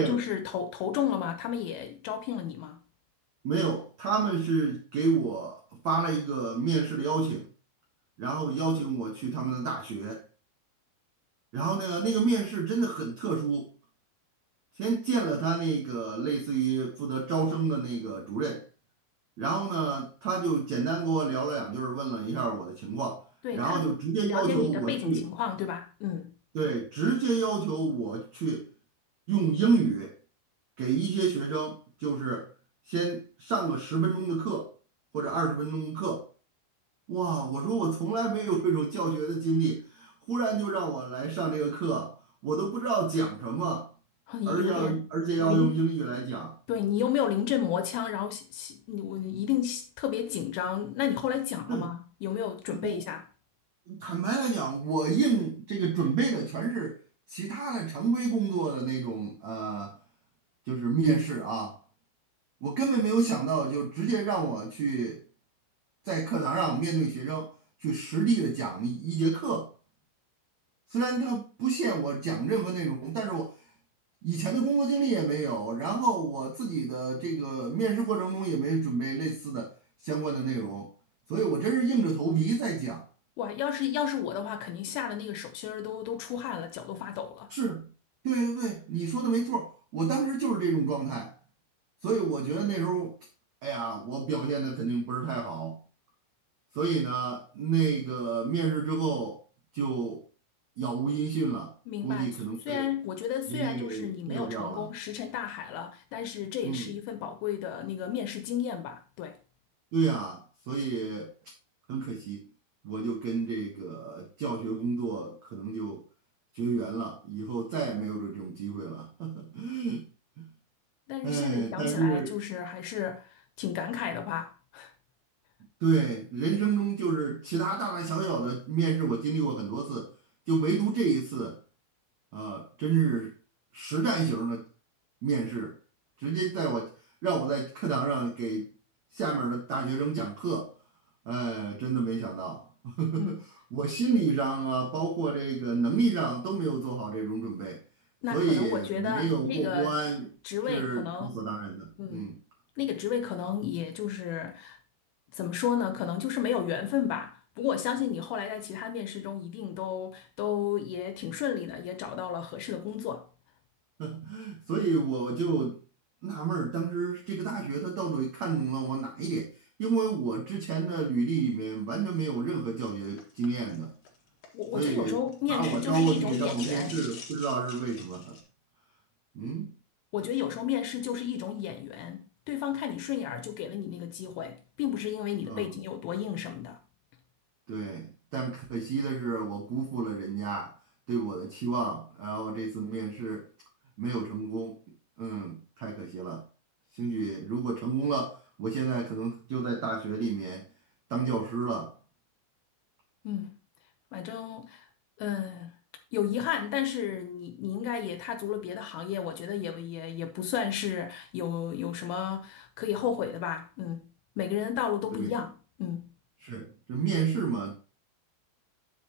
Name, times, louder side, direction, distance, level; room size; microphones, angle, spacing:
voice 1, 0.0-2.8 23.4-23.9 24.2-26.3 44.3-45.0 45.4-45.9 46.7-53.2 83.4-87.5 101.9-102.4 102.7-109.4 121.1-124.9 143.2-143.4 148.2-149.9 150.4-151.4 152.0-152.3 152.8-154.8 155.3-163.3 174.5-177.0 180.1-186.8 203.2-203.6 204.1-204.9 205.2-205.7 206.1-214.1 214.4-216.0, left 10 dB, 80° left, 3.3 m, -32 dB
voice 2, 3.4-7.5 8.2-10.2 11.5-13.7 14.7-18.6 19.4-23.2 23.5-25.3 26.5-28.7 29.3-30.1 30.8-32.5 32.8-34.7 35.1-36.3 37.1-42.2 42.4-43.9 44.5-46.6 51.7-51.9 52.8-53.0 53.9-57.0 57.3-60.0 60.7-61.8 62.6-65.2 66.0-67.5 67.8-69.7 70.9-73.5 74.2-79.7 80.0-80.9 81.3-83.1 87.5-87.9 88.2-91.3 92.0-93.2 93.6-95.8 96.7-99.4 99.7-100.2 100.8-101.7 102.0-102.9 103.5-104.9 106.6-106.9 109.9-111.3 111.9-112.5 112.8-116.0 116.5-120.1 120.4-120.5 121.2-122.3 125.8-130.1 130.5-131.6 132.3-133.3 133.7-134.6 135.2-135.7 136.2-136.9 137.2-138.7 139.1-140.7 141.2-143.4 143.7-147.8 148.3-150.3 150.7-152.4 164.0-165.8 166.2-169.5 169.8-173.9 174.7-175.2 175.5-178.4 179.3-179.7 185.5-185.8 187.7-190.7 191.1-193.5 194.0-194.8 195.2-196.4 196.9-200.7 201.1-201.9 215.2-215.3 216.4-217.8, right 5 dB, 80° right, 1.6 m, -29 dB
sound 1, 172.8-175.0 175.3-178.4, left 5 dB, 55° left, 2.8 m, -46 dB
9.8 x 7.9 x 3.0 m
omnidirectional pair, 5.7 m